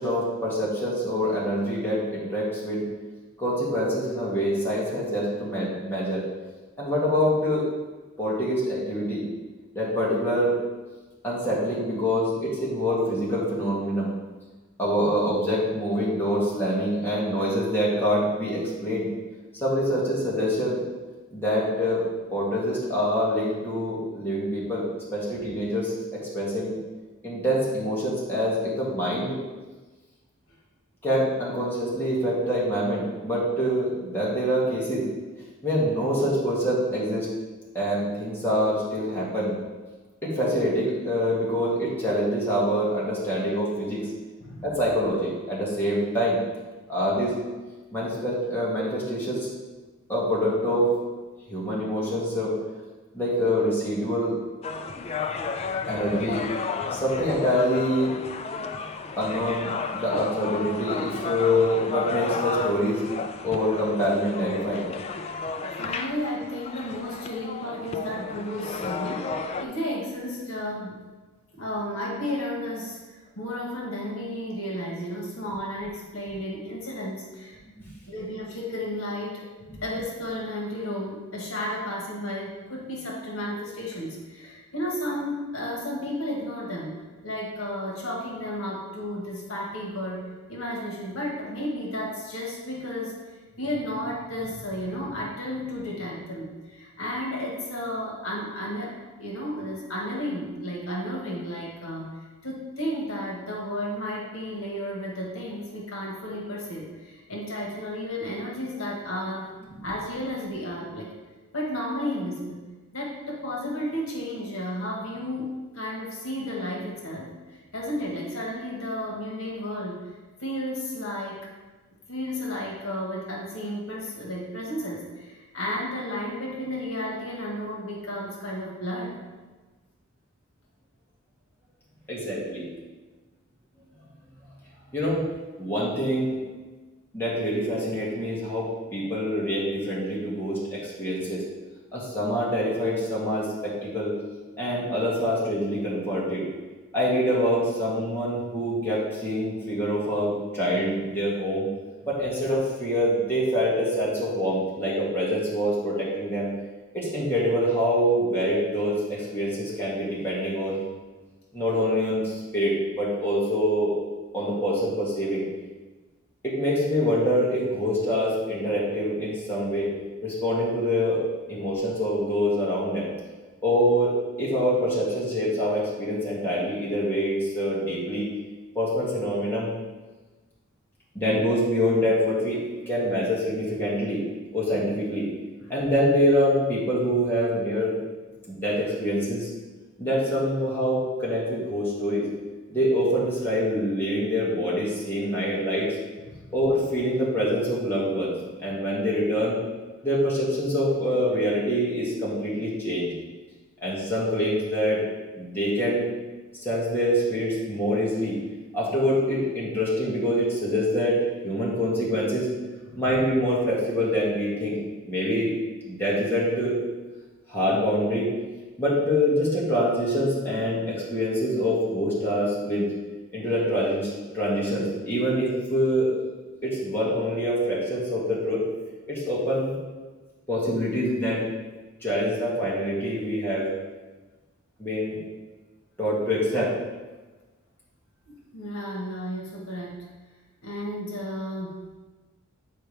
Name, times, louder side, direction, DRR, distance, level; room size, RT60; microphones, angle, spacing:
voice 1, 0.0-2.8 3.4-6.2 6.8-7.6 8.2-9.2 9.8-10.6 11.2-14.1 14.8-19.1 19.6-20.8 21.3-22.0 22.3-24.8 25.1-26.7 27.2-29.4 31.0-35.0 35.6-37.3 37.7-39.5 40.2-44.1 44.6-46.4 46.9-47.4 47.9-49.5 50.1-50.9 51.5-52.5 53.1-54.3 55.9-56.4 56.9-58.1 59.2-63.0 63.4-64.9 77.8-77.9 132.1-132.6 134.9-135.2 135.6-136.4 137.1-141.4 141.9-144.1 144.6-146.4 146.9-151.7 152.1-156.5 156.9-160.8 161.5-164.0 164.3-165.4 166.4-169.9 170.2-171.2 171.5-173.1 173.6-178.3 178.8-179.7 181.1-182.6 182.9-184.2 184.5-185.3 185.7-188.0 188.5-189.5 190.0-192.3 192.7-196.0 196.5-198.3 198.6-199.6 200.0-203.1 203.8-205.0 205.4-206.1 206.7-208.4 208.7-211.2 211.4-212.5 213.0-214.8 215.0-215.5 215.9-216.8 217.5-218.3 218.8-222.9 223.3-226.1 226.6-228.7 229.1-229.8 230.5-231.4 232.0-233.7 234.8-235.2 236.0-236.7, equal, 10° left, -7 dB, 2.0 m, -25 dB
sound 1, 54.6-69.6, left 5 dB, 30° left, 0.3 m, -33 dB
voice 2, 55.1-56.1 56.8-57.0 65.8-71.0 71.5-77.6 78.1-79.4 79.8-86.9 87.2-93.1 93.6-98.9 99.2-102.1 102.4-109.5 109.8-111.1 111.5-112.7 112.9-117.3 117.7-120.0 120.4-121.5 122.1-129.2 185.6-185.8 196.2-196.4 212.9-213.0 238.3-240.0 240.6-241.8, left 1 dB, 80° left, -2 dB, 1.4 m, -33 dB
9.0 x 4.6 x 3.3 m, 1.2 s
head